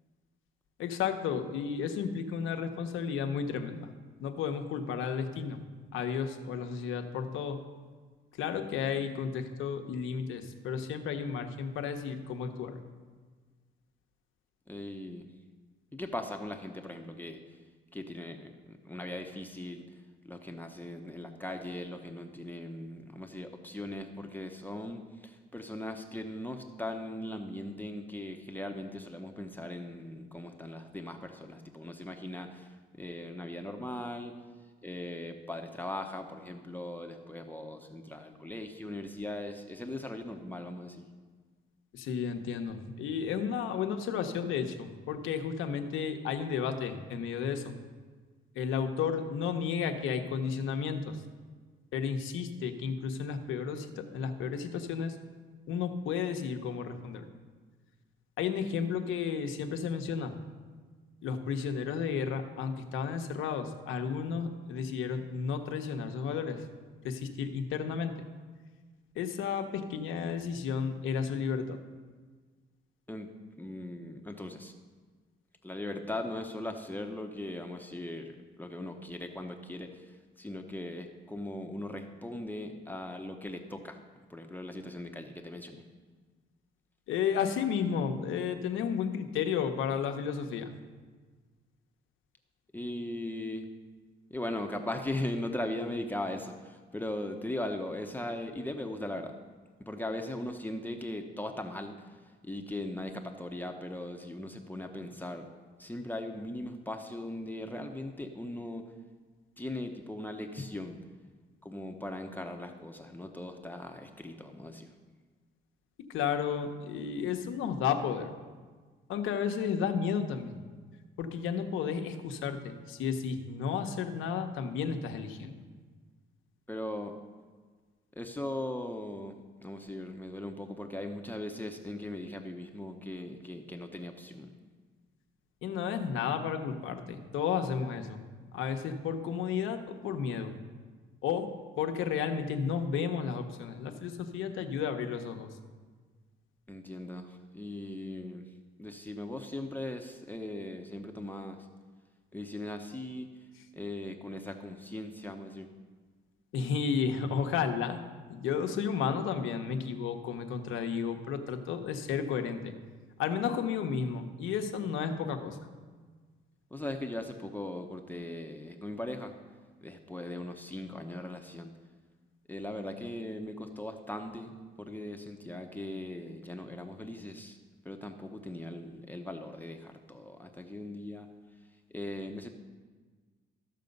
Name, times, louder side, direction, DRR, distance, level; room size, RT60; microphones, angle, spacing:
voice 1, 0.8-3.9 4.2-5.6 5.9-7.6 8.4-12.8 41.9-47.7 48.5-51.2 51.9-55.2 55.7-57.3 58.4-60.3 61.2-66.6 67.0-68.2 69.1-71.8 87.1-90.7 116.1-118.3 119.1-120.6 121.2-125.6 135.6-138.2 138.5-140.5 141.2-141.5 141.8-145.5 156.5-158.0 158.3-162.7 163.2-165.6, left 7 dB, 90° left, 5 dB, 1.0 m, -32 dB
voice 2, 14.7-15.3 15.9-17.6 17.9-19.8 20.2-34.3 34.8-41.1 73.1-73.3 73.6-74.7 75.6-84.0 84.3-85.8 92.7-93.7 94.3-99.3 99.9-105.5 105.8-108.8 109.6-111.0 111.6-114.9 126.7-127.1 128.2-129.4 129.6-134.5 146.7-148.4 148.8-151.6 152.3-153.3 153.7-155.7 166.7-169.3 169.8-171.7 172.5-177.6 177.8-181.3 181.9-182.5, left 1 dB, 10° left, 4 dB, 0.9 m, -39 dB
13.5 x 6.7 x 5.3 m, 1.4 s
cardioid pair, 90°, 20 cm